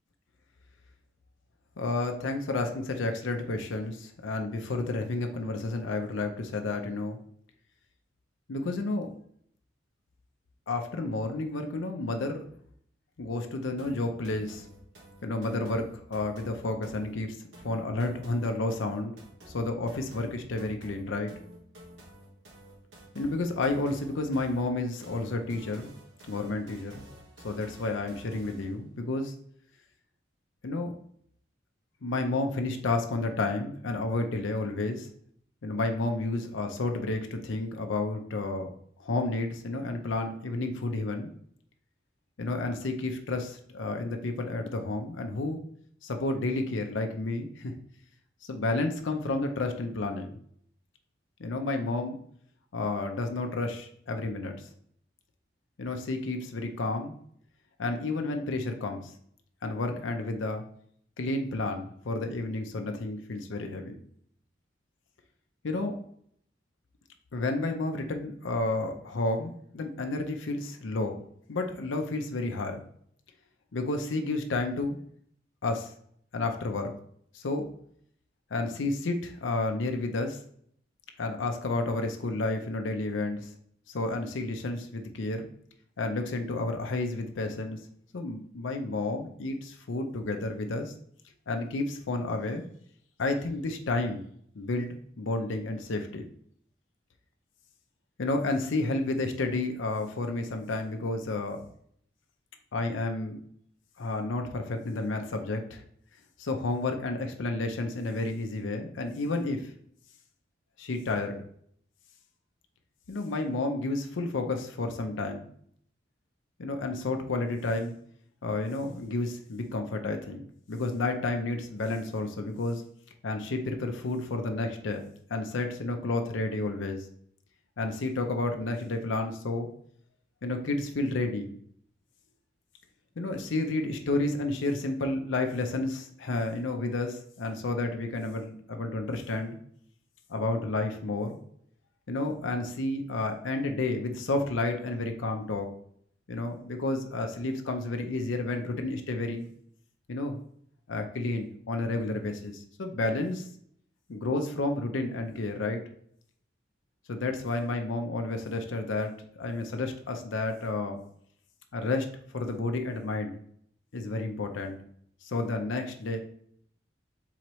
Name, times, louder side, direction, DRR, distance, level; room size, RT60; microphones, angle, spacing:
voice 1, 1.8-7.2 8.5-9.1 10.7-12.4 13.2-14.7 15.2-17.4 17.6-19.1 19.5-21.3 23.1-25.9 26.3-27.0 27.4-29.3 30.6-30.9 32.0-35.1 35.6-38.7 39.0-41.3 42.4-45.6 46.0-47.7 48.5-50.4 51.4-52.2 52.7-54.6 55.8-57.1 57.8-59.1 59.6-60.6 61.2-64.0 65.6-65.9 67.3-71.2 71.5-72.8 73.7-75.0 75.6-75.9 76.3-76.9 77.3-77.7 78.5-80.4 81.2-83.5 83.9-85.5 86.0-87.8 88.1-90.9 91.5-92.6 93.2-94.2 94.5-96.3 98.2-101.6 102.7-103.4 104.0-105.8 106.4-109.7 110.8-111.4 113.1-115.4 116.6-117.9 118.4-122.8 123.2-127.1 127.8-129.7 130.4-131.5 133.2-139.6 140.3-141.4 142.1-145.7 146.3-149.5 150.1-150.4 150.9-153.5 154.1-155.8 157.1-161.0 161.7-163.4 163.9-164.8 165.2-166.2, left 2 dB, 85° left, 5 dB, 0.6 m, -31 dB
sound 1, 13.8-28.8, equal, 85° right, 1.4 m, -51 dB
3.9 x 3.1 x 4.5 m, 0.65 s
head